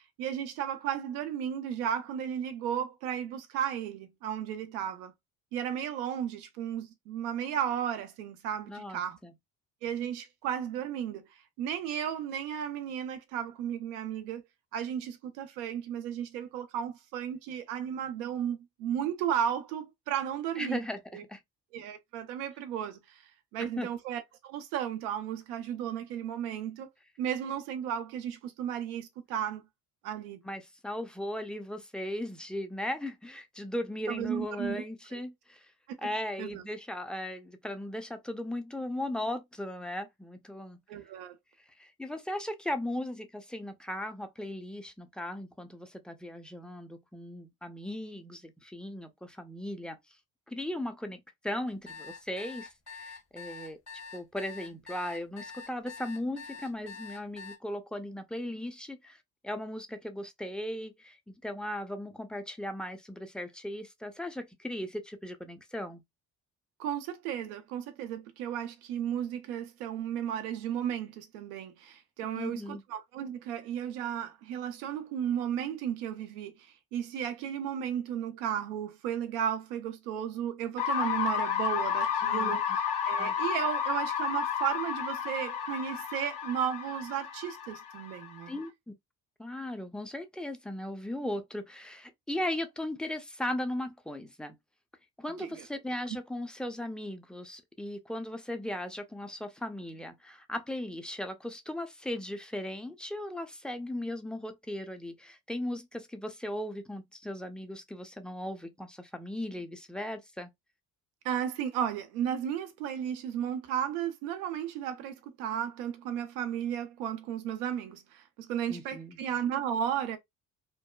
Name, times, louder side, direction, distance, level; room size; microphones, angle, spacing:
voice 1, 0.2-5.1 5.5-9.2 9.8-11.3 11.6-14.4 14.7-20.8 21.1-21.2 21.7-23.2 23.5-26.9 27.2-29.7 30.0-30.4 34.1-34.8 35.1-35.2 36.4-36.6 40.9-41.4 66.8-88.5 95.4-95.5 96.1-96.2 111.2-120.2, right 9 dB, 85° right, 0.6 m, -34 dB
voice 2, 8.7-9.3 20.6-21.4 23.6-23.9 30.4-35.7 36.0-40.8 41.8-50.0 50.5-53.8 54.1-59.2 59.4-66.0 72.3-72.8 82.2-82.6 83.2-83.4 88.5-88.9 89.4-94.6 95.2-110.5 118.7-119.2, left 1 dB, ahead, 0.5 m, -37 dB
sound 1, 51.7-57.6, left 5 dB, 35° left, 0.9 m, -45 dB
sound 2, 80.8-88.6, left 8 dB, 60° left, 0.9 m, -32 dB
2.9 x 2.1 x 2.2 m
hypercardioid pair, 55°, 45 cm